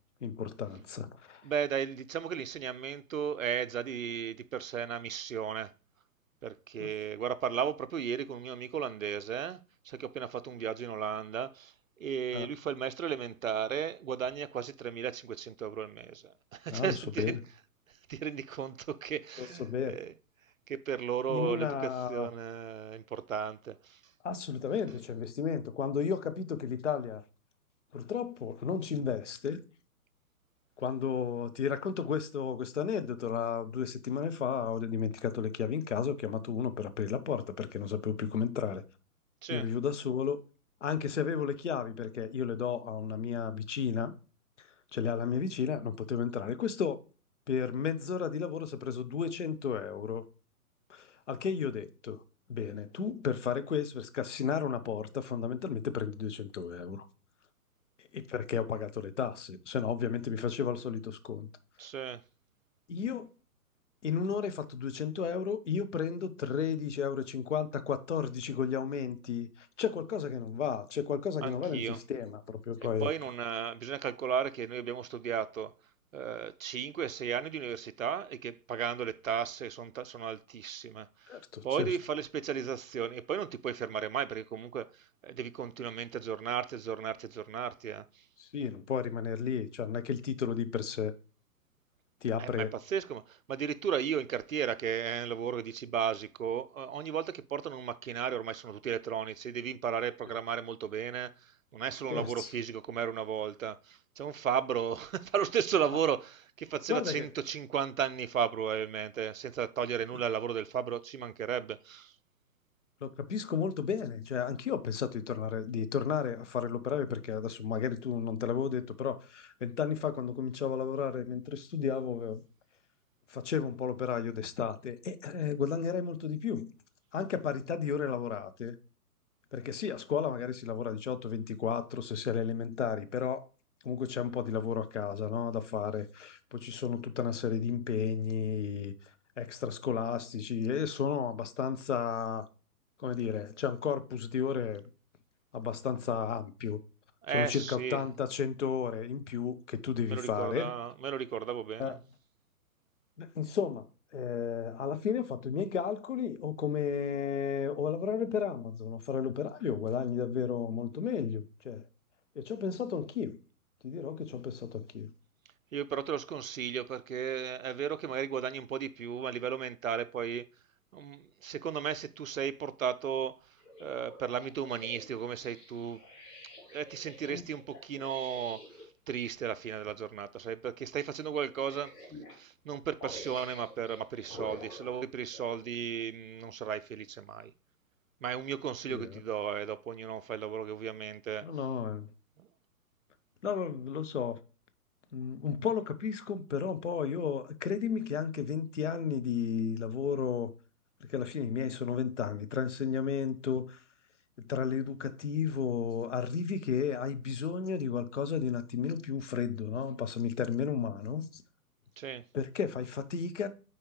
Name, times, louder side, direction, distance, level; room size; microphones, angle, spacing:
voice 1, 0.2-1.5 6.8-6.9 12.3-12.5 16.7-17.4 19.4-20.0 21.3-22.3 24.2-27.2 27.9-29.6 30.8-38.8 39.5-40.4 40.8-44.1 44.6-47.0 47.5-50.2 50.9-52.2 52.5-57.1 58.1-61.5 62.9-63.3 64.0-73.1 81.3-82.0 88.4-91.1 92.2-92.7 102.1-102.5 106.9-107.3 113.0-122.4 123.3-126.7 127.1-128.8 129.5-133.5 133.8-138.9 139.4-142.5 143.0-144.8 145.5-146.8 147.3-150.7 151.8-152.0 153.2-153.9 154.1-161.8 162.4-163.4 163.8-165.1 188.9-189.2 191.4-192.1 193.4-194.4 195.1-200.5 201.0-203.8 204.4-211.4 212.3-213.5, left 7 dB, 50° left, 0.9 m, -33 dB
voice 2, 1.4-5.7 6.4-9.6 9.9-11.7 12.0-17.4 18.1-20.1 20.7-24.0 39.4-39.7 61.8-62.2 71.4-72.0 73.0-75.7 76.1-81.4 81.6-84.9 85.2-88.0 92.4-112.1 147.2-148.0 150.1-152.0 165.7-170.5 170.9-173.4 173.8-176.0 176.7-178.6 179.1-181.9 182.4-187.5 188.2-191.5 192.4-192.5 212.0-212.2, right 8 dB, 60° right, 0.6 m, -35 dB
sound 1, 173.6-178.9 179.9-180.1 180.5-180.6 181.4-182.4 183.0-185.7 186.3-186.4, left 2 dB, 10° left, 2.3 m, -48 dB
8.6 x 4.5 x 3.1 m
figure-of-eight pair, 125°, 46 cm